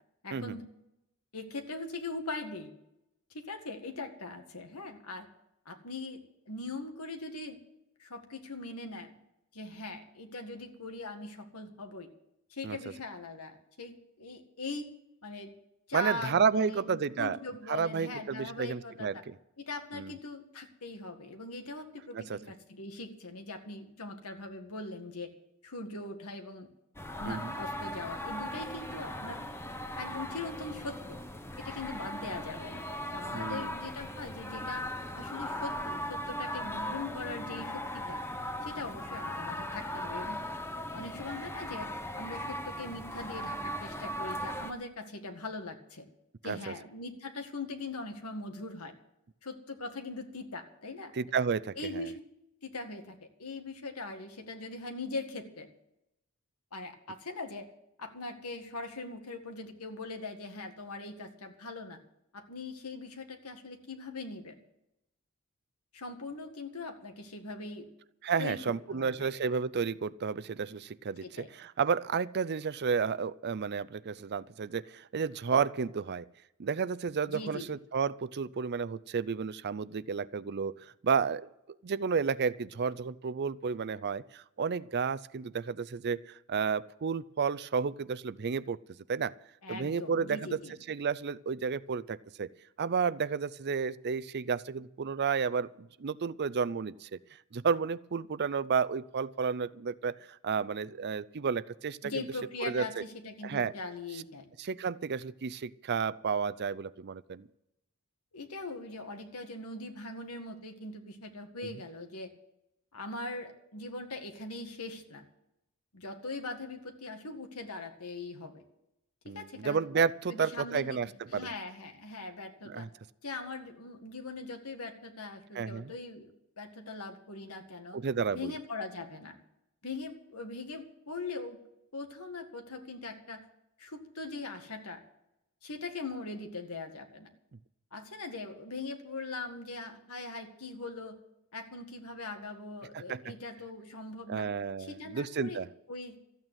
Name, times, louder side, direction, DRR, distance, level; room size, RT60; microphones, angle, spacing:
voice 1, 0.2-0.7 1.3-2.7 3.3-5.3 5.7-7.6 8.0-9.1 9.5-12.1 12.5-14.9 15.2-15.5 15.9-19.2 19.6-25.3 25.6-26.7 27.2-29.4 30.0-31.2 31.6-32.8 33.1-34.8 35.1-38.2 38.6-40.5 40.9-46.1 46.4-48.9 49.4-51.1 51.8-52.2 52.6-55.7 56.7-57.7 58.0-62.0 62.3-64.6 65.9-67.9 68.4-69.3 71.2-71.5 77.3-77.7 89.6-90.8 102.0-104.5 108.3-112.3 112.9-115.2 115.9-118.6 119.2-119.8 120.3-121.0 121.3-122.9 123.2-126.3 126.6-128.0 128.3-129.4 129.8-131.6 131.9-133.4 133.8-135.0 135.6-137.3 137.9-141.2 141.5-144.5 144.8-145.6 145.9-146.2, left 3 dB, 85° left, 5 dB, 1.9 m, -41 dB
voice 2, 15.9-17.4 17.7-19.4 19.9-20.1 22.1-22.4 27.3-27.5 33.3-33.7 46.4-46.7 51.1-52.1 68.2-76.2 76.6-80.7 81.0-81.5 81.8-88.8 89.1-89.3 89.7-90.6 90.9-92.5 92.8-97.2 97.5-102.3 102.6-103.0 103.4-103.7 104.1-104.2 104.6-107.5 111.6-111.7 119.3-121.5 122.7-122.9 125.5-125.9 127.9-128.5 142.9-143.3 144.3-145.7, right 6 dB, 50° right, 16 dB, 0.5 m, -32 dB
sound 1, 27.0-44.7, equal, 10° left, 0.8 m, -38 dB
14.0 x 8.9 x 9.2 m, 0.84 s
head